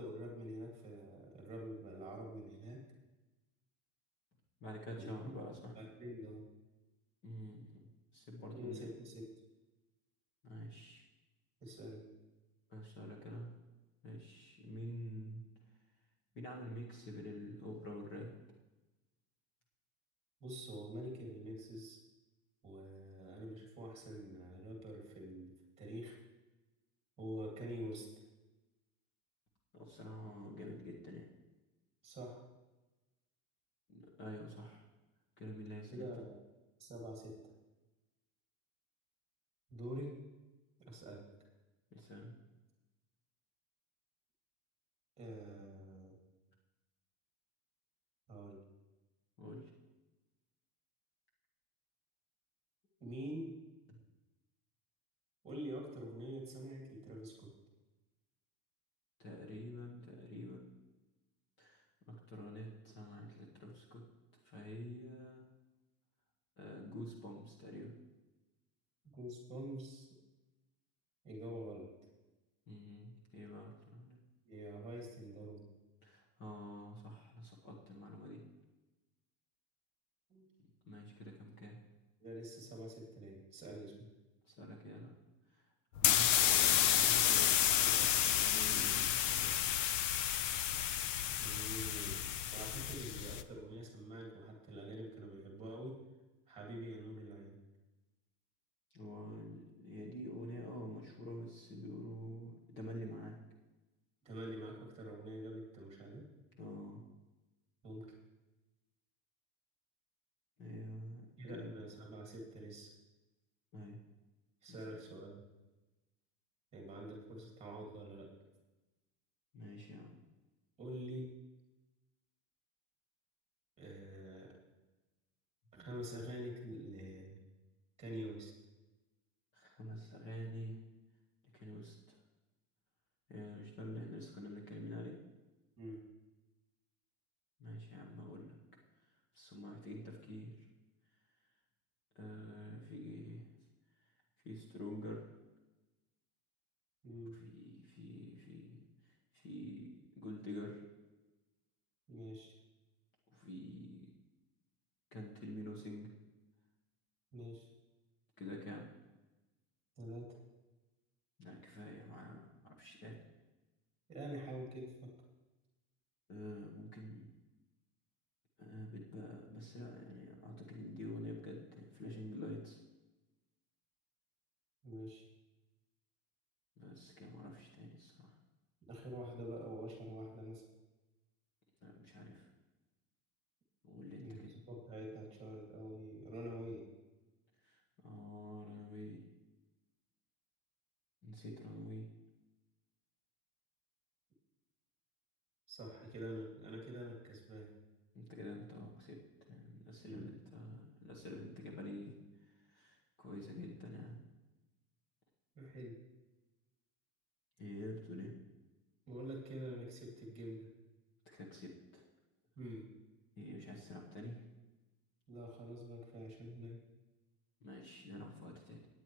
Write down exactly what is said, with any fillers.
الراب من هناك في الراب العربي من هناك. بعد كده اتشهر بقى صح؟ أكيد اه. مم. بس برضه اتنين ستة ستة. ماشي. اسأل. أسألك أنا. ماشي. مين مين عامل ميكس بين الأوبرا والراب؟ بص هو ملك الميكسز، وأنا بشوفه أحسن رابر في التاريخ، هو كاني ويست. الصراحة جامد جدا يعني. صح أيوة صح. كده مين اللي هيسأل أنت؟ كده سبعة ستة. دوري أسألك. اسأل. آه... هقول قول. مين قول لي أكتر أغنية اتسمعت لترافيس سكوت. تقريبا تقريبا أكتر أغنية سمعت لترافيس سكوت فهي جوز بومبس تقريبا. جوز بامبس. إجابة غلط. مم. ايه بقى أكتر أغنية؟ هي هايست إن دارك. اه صح، أنا سقطت المعلومة دي. ماشي كده كام كام؟ ده لسه سبعة ستة ليه؟ اسأل اسمه. أسألك يا أنا. وأعتقد أكتر أغنية سمعت وحتى الأجانب كانوا بيحبوها أوي، حبيبي يا نور العين. هو هي دي أغنية اه مشهورة، بس بيقولوا تملي معاك. تملي معاك أكتر أغنية جابت مشاهدات. اه ممكن. هي كده كده. احنا سبعة ستة لسه. أيوة. اسألك سؤال، هيبقى عندك فرصة تعوض ولا لأ؟ ماشي يا عم. قول لي آه خمس أغاني لكاني ويست. خمس أغاني لكاني ويست. آه، مش ده اللي احنا لسه كنا بنتكلمين عليه؟ مم. ماشي يا عم هقولك، بس هما محتاجين تفكير. آه في في سترونجر، مم. في في في في جولد ديجر، ماشي وفي كان تيل مي نوثينج. ماشي. كده كام؟ ثلاثة. لا كفاية، ما معرفش تاني. يعني حاول كده تفكر. آه ممكن. آه بتبقى بس لا يعني أعتقد إن دي أغنية بجد، فلاشينج لايتس. ماشي. بس كده معرفش تاني الصراحة. آخر واحدة بقى وأشهر واحدة مثلا. لا مش عارف، قول انت كده. الموسيقى بتاعتها اتشهرت أوي، رانا واي. اه رانوي. نسيت رانوي. صح كده، أنا أنا كده أنا الكسبان. انت كده انت اه كسبت يعني. الأسئلة اللي مم. انت الأسئلة اللي انت جايبها لي كويسة جدا يعني. حلو. ايه بتقول ايه؟ بقول لك كده أنا كسبت الجيم ده. انت كده كسبت. مم. ايه مش عايز تلعب تاني؟ لا خلاص بقى كفاية عشان ننام. ماشي نلعب في وقت تاني.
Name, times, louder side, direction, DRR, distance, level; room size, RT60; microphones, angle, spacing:
voice 1, 0.0-2.8 5.0-5.4 5.8-6.4 8.6-9.3 11.6-12.0 20.4-22.0 22.6-26.2 27.2-28.1 32.0-32.4 35.9-36.4 36.8-37.5 39.7-40.1 40.8-41.3 45.2-46.2 48.3-48.6 53.0-53.6 55.4-57.5 69.1-70.1 71.2-71.9 74.4-75.7 80.3-80.5 82.2-84.1 91.4-92.2 92.5-96.0 96.5-97.6 104.2-106.3 107.8-108.1 111.4-112.9 114.6-115.4 116.7-118.3 120.8-121.3 123.8-124.5 125.7-127.4 128.0-128.5 135.8-136.0 147.0-147.4 152.1-152.5 157.3-157.7 160.0-160.3 164.1-165.2 174.8-175.2 178.8-180.6 184.2-186.9 195.7-197.7 200.0-200.3 205.6-206.0 209.1-210.7 212.6-212.9 215.3-216.8, right 1 dB, 15° right, 0 dB, 2.2 m, -47 dB
voice 2, 4.6-5.8 7.2-8.9 10.4-11.0 12.7-13.6 14.0-15.5 16.3-18.4 29.7-31.3 33.9-34.8 35.4-36.1 41.9-42.4 49.4-49.7 59.2-60.7 61.6-64.1 64.4-65.4 66.6-68.0 72.7-74.2 76.0-78.4 80.6-81.8 84.4-85.2 85.5-85.7 86.0-89.6 98.9-103.4 106.6-107.0 110.6-111.7 113.7-114.0 114.7-115.0 119.5-120.2 129.5-130.8 131.4-132.2 133.3-135.2 137.6-138.6 139.3-140.7 142.1-143.5 144.4-145.2 147.3-150.8 153.3-154.1 155.1-156.1 158.4-158.9 161.4-163.2 166.3-167.3 168.6-172.8 176.8-178.3 181.8-182.5 183.8-184.6 187.6-189.3 191.2-192.1 198.1-199.2 199.5-202.1 202.4-204.2 207.6-208.4 211.2-212.0 213.4-214.5 217.6-218.9, left 1 dB, 30° left, 0 dB, 1.2 m, -48 dB
sound 1, 86.0-93.4, left 11 dB, 75° left, 0.7 m, -31 dB
17.5 x 9.4 x 3.1 m, 1.1 s
cardioid pair, 180°, 38 cm